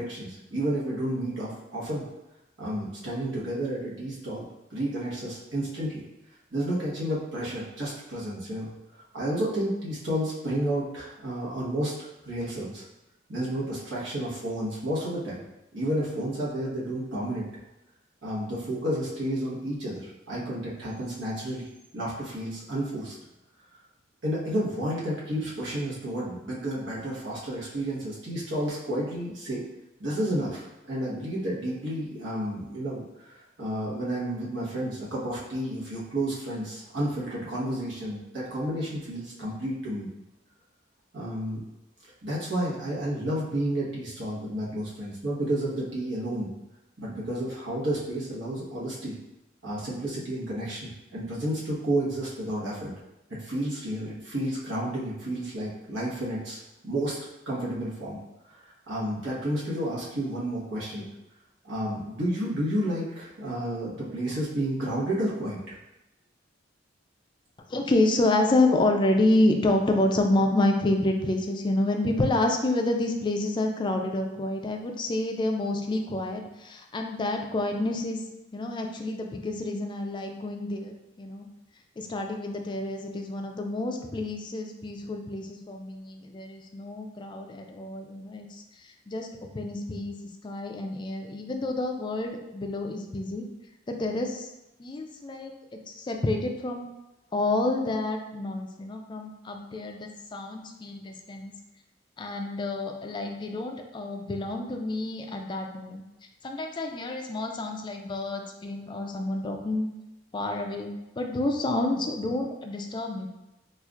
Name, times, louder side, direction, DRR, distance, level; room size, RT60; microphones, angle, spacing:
voice 1, 0.0-2.0 2.6-4.4 4.7-6.0 6.5-8.7 9.1-12.8 13.3-15.4 15.7-17.4 18.2-21.7 21.9-23.1 24.2-29.6 30.0-40.1 41.1-41.6 42.2-46.5 47.0-49.1 49.6-52.9 53.3-57.2 57.5-58.2 58.5-58.6 58.9-61.0 61.6-65.8, right 1 dB, 80° right, -7 dB, 1.2 m, -31 dB
voice 2, 67.7-78.2 78.5-81.5 82.0-88.6 89.1-89.3 89.5-90.1 90.4-93.4 93.9-94.5 94.8-96.9 97.3-101.5 102.2-106.0 106.4-109.9 110.3-113.3, left 2 dB, 25° left, 3 dB, 0.3 m, -28 dB
4.3 x 2.5 x 2.4 m, 0.97 s
head